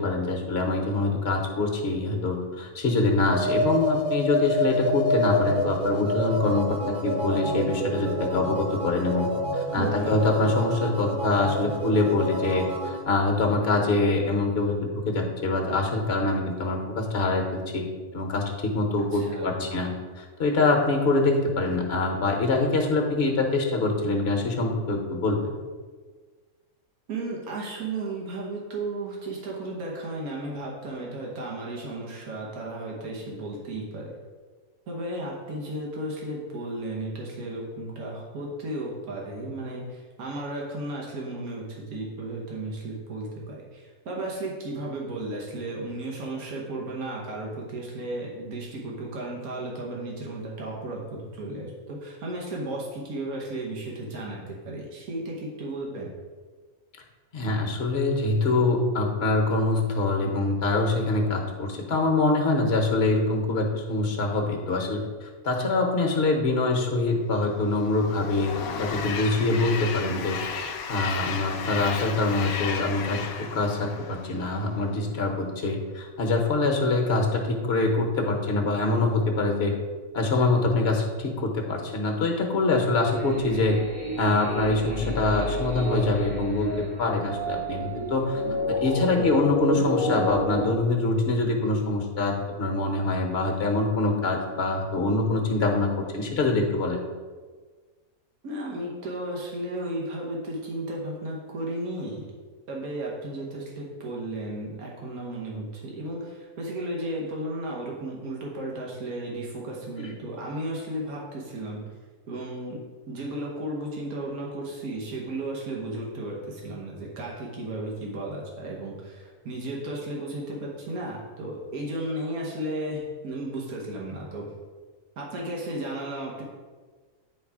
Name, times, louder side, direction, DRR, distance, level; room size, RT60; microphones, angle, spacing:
voice 1, 0.0-14.8 15.1-17.8 18.1-25.5 57.3-70.4 70.9-79.7 80.1-83.8 84.2-88.4 88.7-97.0 110.0-110.1, left 2 dB, 50° left, 2 dB, 1.2 m, -25 dB
sound 1, 3.2-13.0, equal, 40° right, 1.1 m, -28 dB
voice 2, 9.8-10.2 19.1-19.7 27.1-34.1 34.9-56.1 88.9-89.4 98.4-102.3 102.7-111.8 112.3-124.5 125.2-126.4, right 1 dB, 90° right, -2 dB, 1.6 m, -34 dB
Train, 67.4-74.8, left 6 dB, 80° left, 1.0 m, -34 dB
sound 2, 83.0-90.6, left 1 dB, 70° right, 2.6 m, -30 dB
9.3 x 3.5 x 4.8 m, 1.5 s
omnidirectional pair, 1.5 m